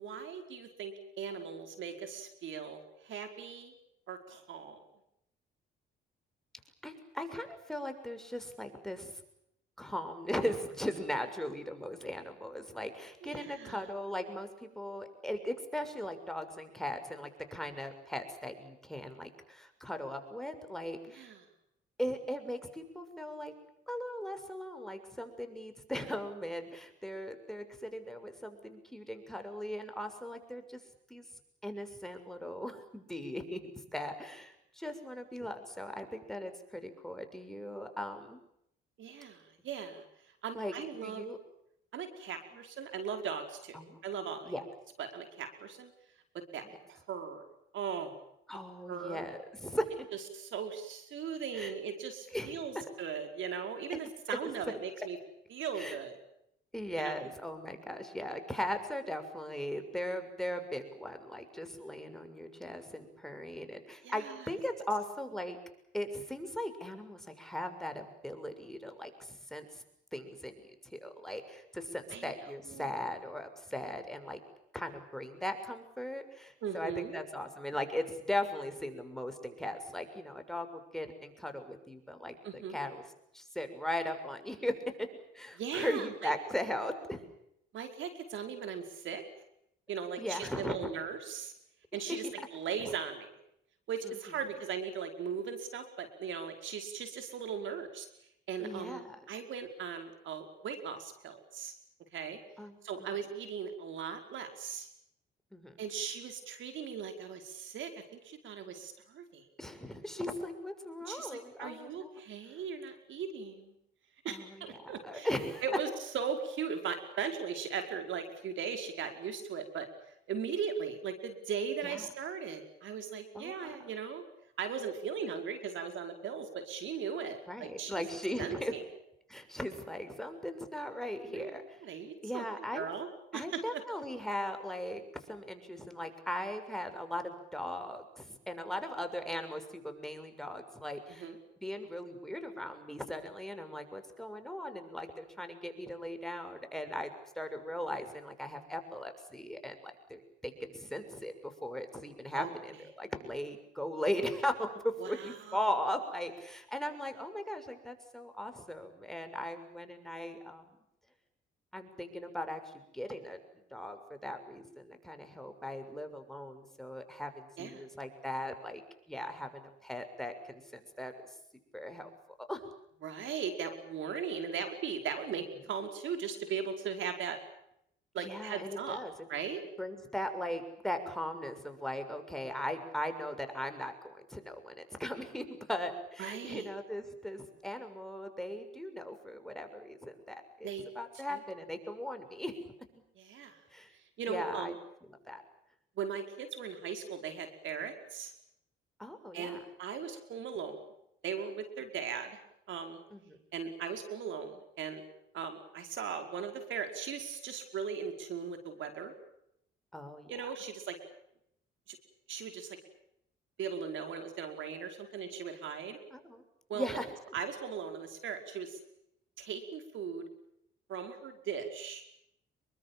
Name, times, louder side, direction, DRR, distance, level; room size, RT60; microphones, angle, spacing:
voice 1, 0.0-3.7 4.1-4.8 13.2-13.9 21.1-21.4 39.0-40.0 40.4-41.3 41.9-44.5 45.0-45.9 46.3-47.4 47.7-48.1 48.9-49.2 50.3-55.2 55.5-56.2 57.0-57.3 64.0-64.5 72.1-72.3 72.7-72.9 76.6-77.2 82.4-82.8 85.5-86.3 87.7-89.2 89.9-91.5 91.9-93.3 93.9-98.1 98.5-101.7 102.1-102.4 102.8-104.9 105.8-109.4 111.1-113.7 114.2-115.3 115.6-115.9 116.1-119.9 120.3-124.2 124.6-128.0 128.4-128.8 131.3-133.8 141.2-141.4 152.3-152.5 155.0-155.6 167.6-167.8 173.0-177.4 178.1-179.0 179.3-179.6 186.2-186.7 190.6-190.9 191.3-191.4 193.2-193.6 194.2-194.8 196.0-198.3 199.3-200.8 201.2-202.4 202.7-203.0 203.5-205.0 205.3-209.1 210.3-211.0 211.9-212.0 212.3-212.8 213.6-216.0 216.7-216.9 217.3-218.8 219.4-220.2 220.9-222.0, right 7 dB, 75° right, 6 dB, 5.1 m, -39 dB
voice 2, 6.8-9.1 9.8-21.3 22.0-23.5 23.9-30.8 31.1-31.2 31.6-38.4 40.5-40.7 41.0-41.4 43.7-44.0 44.5-44.6 48.5-50.1 51.5-51.7 52.3-52.8 54.3-54.4 55.8-56.0 56.7-65.6 65.9-69.7 70.1-70.5 70.9-74.4 74.7-83.0 83.3-87.2 90.2-90.9 92.8-92.9 94.0-94.1 98.6-99.2 102.6-103.1 105.5-105.7 109.6-112.1 114.3-114.6 115.0-115.6 121.8-122.1 123.3-123.8 127.5-128.8 129.3-131.8 132.2-132.9 133.3-141.3 141.6-160.6 161.7-163.4 163.7-168.8 169.1-171.1 171.7-172.1 172.4-172.7 175.3-175.4 178.2-179.1 179.8-190.7 190.9-192.6 193.7-193.9 194.3-194.7 195.3-195.4 199.0-199.6 203.1-203.4 209.9-210.3 216.1-216.4 216.7-217.1, left 1 dB, ahead, 6 dB, 6.5 m, -39 dB
28.5 x 23.5 x 7.4 m, 0.76 s
cardioid pair, 90°, 20 cm